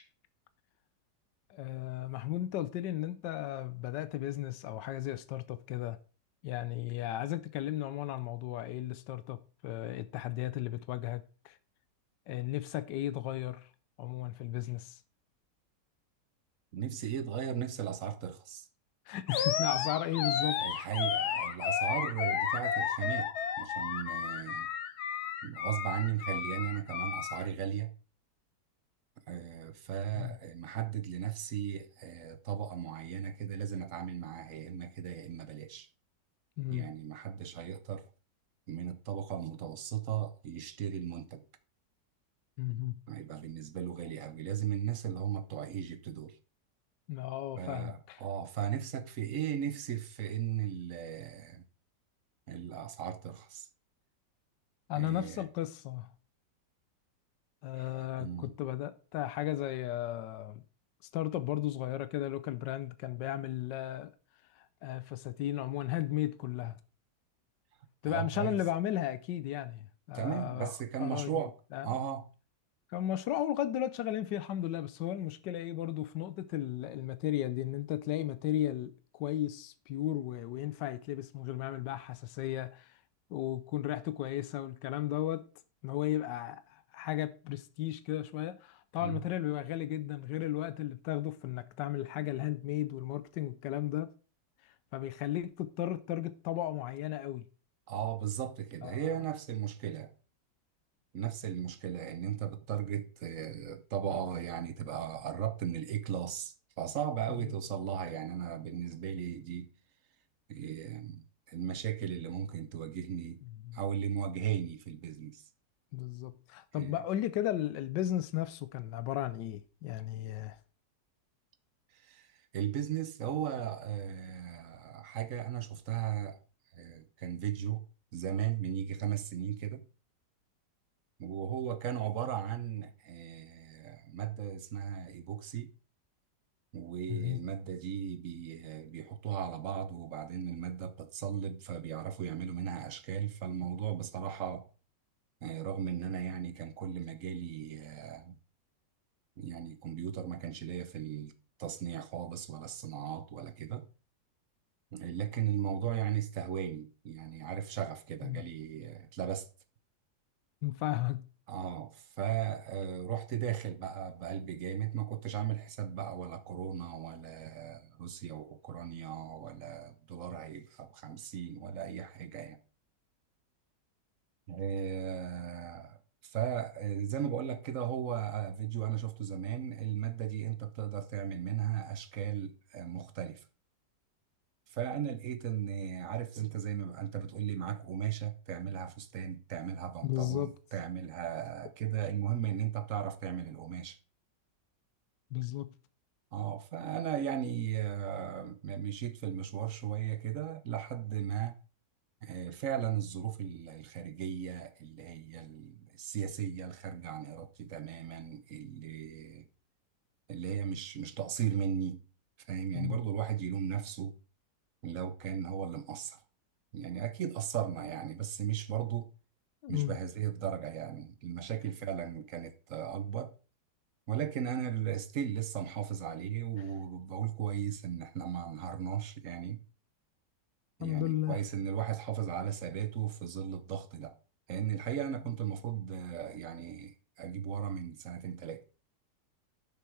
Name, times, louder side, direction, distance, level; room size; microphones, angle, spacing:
voice 1, 1.5-6.0 6.4-9.4 9.6-11.6 12.3-13.7 14.0-15.0 19.1-20.6 30.1-30.4 36.6-36.9 42.6-42.9 47.1-48.2 54.9-56.1 57.6-60.6 61.1-64.1 64.6-66.8 68.0-70.7 71.0-71.4 71.7-71.9 72.9-82.9 83.3-85.4 85.8-94.1 94.9-97.4 98.8-99.1 107.4-107.5 113.6-113.8 115.9-120.6 137.1-137.4 158.2-158.4 160.6-161.2 190.0-190.5 195.3-195.7 212.7-213.0 219.6-220.0 230.8-231.4, left 13 dB, 85° left, 1.3 m, -35 dB
voice 2, 16.7-18.7 20.4-23.3 23.6-24.7 25.4-27.9 29.3-35.9 36.7-38.1 38.7-41.4 43.1-46.4 47.6-51.6 52.5-53.7 55.0-55.5 57.8-57.9 58.2-58.5 68.0-68.6 70.1-71.5 71.8-72.2 89.0-89.2 97.9-100.1 101.1-109.7 110.5-113.4 113.7-115.4 116.7-117.0 121.9-122.3 122.5-126.4 126.7-127.8 128.1-129.8 131.2-135.7 136.7-144.7 145.4-148.4 149.4-151.3 151.6-153.9 154.9-159.5 161.5-172.6 174.5-183.4 184.7-194.0 196.3-201.6 202.2-209.5 210.3-212.0 212.4-214.2 214.8-216.2 216.7-219.1 219.7-223.3 224.1-229.6 230.8-234.1 234.5-238.6, right 9 dB, 55° right, 1.2 m, -36 dB
Animal, 19.3-27.5, left 8 dB, 65° left, 1.4 m, -33 dB
10.0 x 7.0 x 4.7 m
omnidirectional pair, 1.9 m